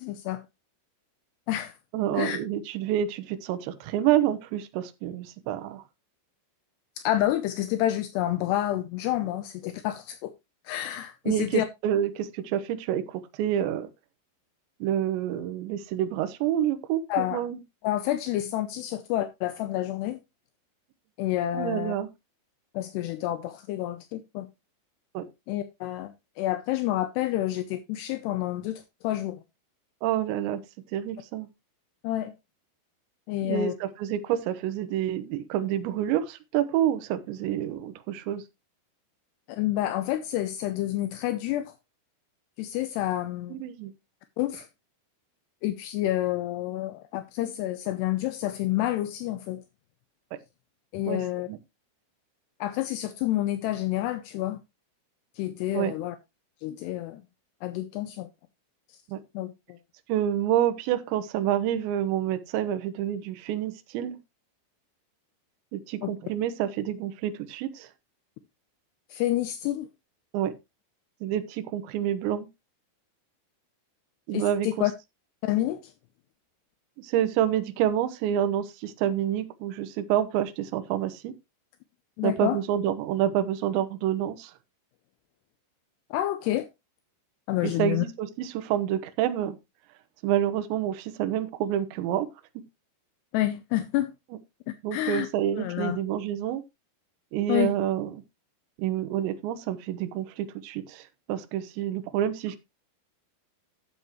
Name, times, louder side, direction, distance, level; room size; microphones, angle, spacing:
voice 1, 0.0-0.4 1.5-1.8 2.1-2.4 7.0-10.3 10.6-11.7 17.1-17.4 17.8-20.2 21.2-21.9 22.7-24.5 25.5-29.4 32.0-32.3 33.3-33.7 39.5-41.7 42.6-43.6 44.4-44.7 45.6-49.6 50.9-51.5 52.6-54.6 55.4-56.2 56.6-57.2 57.6-58.3 58.9-59.0 59.3-59.8 66.0-66.1 69.1-69.9 74.3-74.9 75.4-75.9 82.2-82.6 86.1-86.7 87.5-88.1 93.3-94.1 94.7-95.3 95.6-96.0 97.5-97.8, left 14 dB, 80° left, 2.5 m, -29 dB
voice 2, 1.9-5.8 11.3-13.9 14.8-17.6 21.5-22.1 25.1-25.3 30.0-30.6 30.9-31.5 33.4-38.4 43.5-43.9 51.1-51.2 51.5-51.6 55.7-55.9 59.1-59.2 60.1-64.2 65.7-67.9 70.3-70.5 71.2-72.5 74.3-74.7 77.0-81.3 82.2-84.5 87.6-89.6 90.2-92.3 94.8-96.6 97.3-98.1 98.8-102.6, right 11 dB, 80° right, 3.0 m, -28 dB
12.0 x 7.9 x 3.0 m
omnidirectional pair, 5.5 m